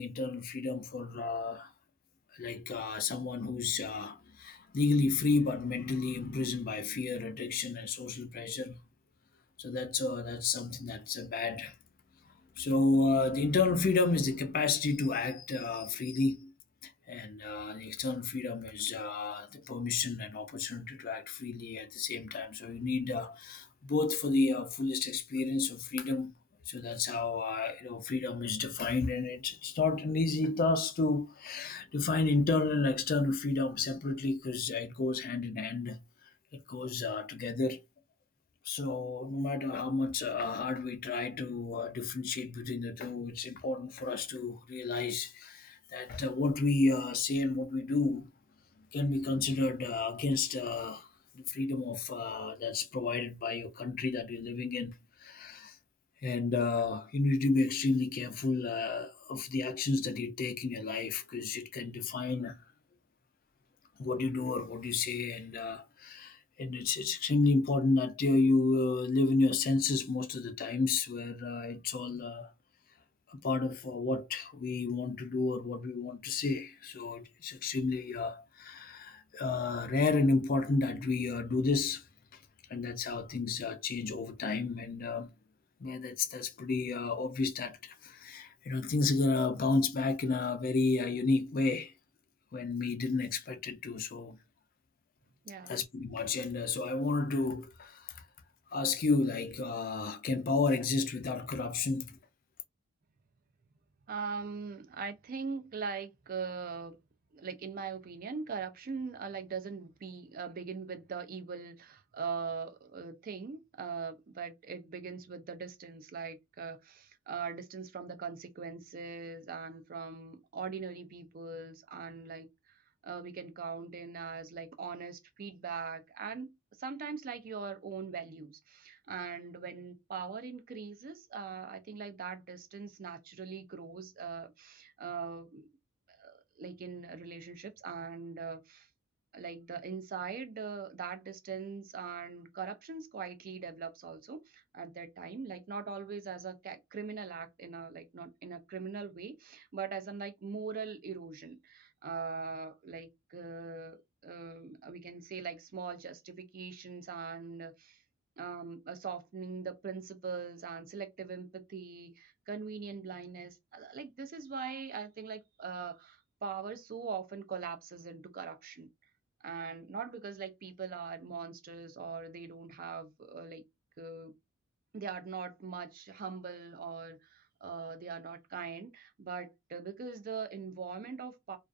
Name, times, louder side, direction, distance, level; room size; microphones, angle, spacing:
voice 1, 0.0-1.7 2.3-8.8 9.6-11.7 12.6-16.5 16.8-26.3 26.7-36.0 36.5-37.8 38.6-48.3 48.9-51.1 51.3-55.8 56.2-62.6 64.0-72.5 73.3-82.0 82.3-82.4 82.7-85.3 85.8-91.9 92.5-94.4 95.6-98.2 98.7-102.2, left 3 dB, 40° left, 0.4 m, -31 dB
voice 2, 95.4-95.8 104.1-107.0 107.3-122.5 123.0-126.5 126.8-135.7 136.1-138.9 139.3-158.0 158.4-168.9 169.4-173.6 174.0-174.3 174.9-181.6, right 5 dB, 40° right, 0.4 m, -41 dB
2.4 x 2.3 x 2.4 m
head